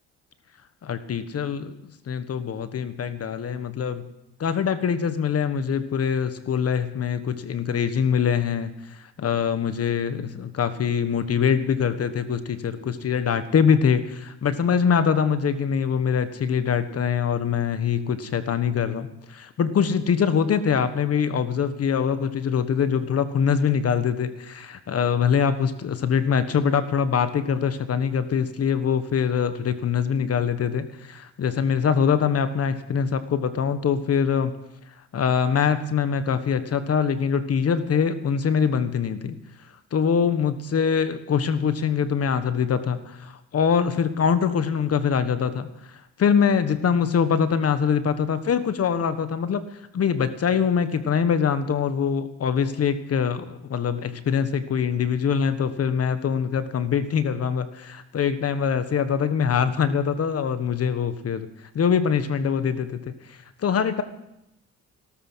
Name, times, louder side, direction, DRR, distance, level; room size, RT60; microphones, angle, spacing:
voice 1, 0.8-1.7 2.1-4.0 4.4-34.5 35.1-39.4 39.9-45.9 46.2-49.6 49.9-61.5 61.7-64.0, left 7 dB, 50° left, 12 dB, 1.4 m, -23 dB
17.0 x 13.5 x 6.3 m, 0.86 s
cardioid pair, 90°, 30 cm